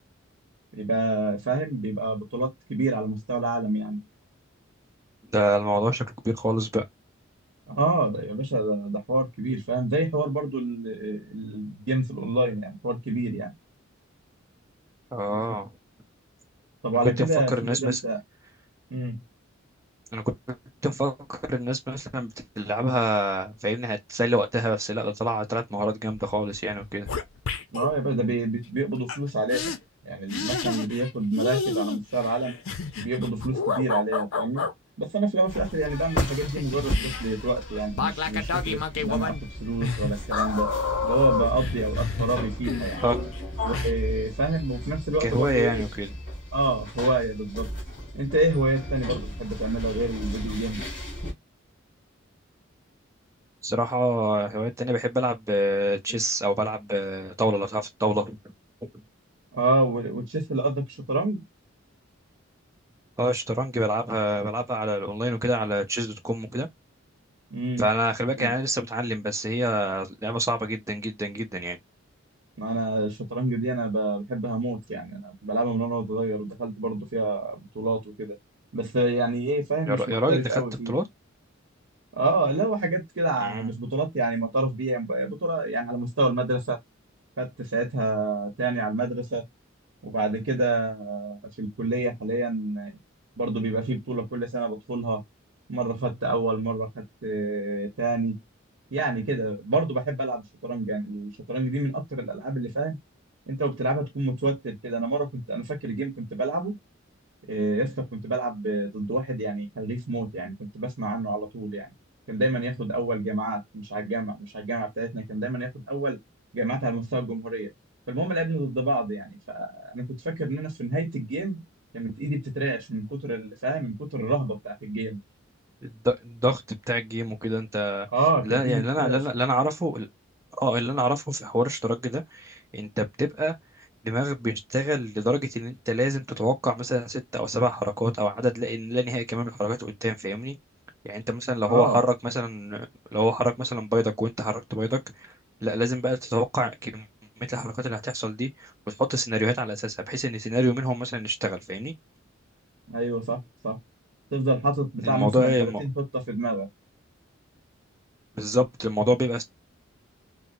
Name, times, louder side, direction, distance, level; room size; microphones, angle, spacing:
voice 1, 0.7-4.0 7.7-13.5 16.8-18.2 18.9-19.2 27.7-29.7 30.0-32.5 33.0-34.6 35.0-39.3 39.6-40.7 41.0-43.0 43.6-45.8 46.5-47.7 48.1-50.8 59.5-61.4 67.5-67.9 68.4-68.5 72.6-78.3 78.7-80.9 82.1-86.8 87.4-89.4 90.0-92.9 93.4-95.2 95.7-98.4 98.9-103.0 103.5-106.8 107.5-111.9 112.3-116.2 116.5-117.7 118.1-121.6 121.9-125.2 128.1-129.2 141.7-142.0 152.9-153.8 154.3-156.7, right 2 dB, 80° right, 0.9 m, -27 dB
voice 2, 5.3-6.8 15.1-15.7 17.0-18.0 20.1-20.6 20.8-22.3 22.6-27.1 43.0-43.2 45.2-46.1 53.6-58.4 63.2-66.7 67.8-71.8 79.9-81.0 83.4-83.7 125.8-128.1 128.4-130.1 130.6-140.5 141.0-142.9 143.1-145.0 145.6-147.1 147.4-151.9 155.0-155.8 158.4-159.4, equal, 15° right, 0.5 m, -26 dB
sound 1, 26.2-26.4 26.7-27.9 29.1-29.2 29.5-29.8 30.3-31.1 31.4-34.7 35.9-43.4 43.7-43.9, left 5 dB, 85° left, 0.5 m, -29 dB
sound 2, 35.5-51.3, equal, 40° left, 2.4 m, -34 dB
4.1 x 2.0 x 2.4 m
head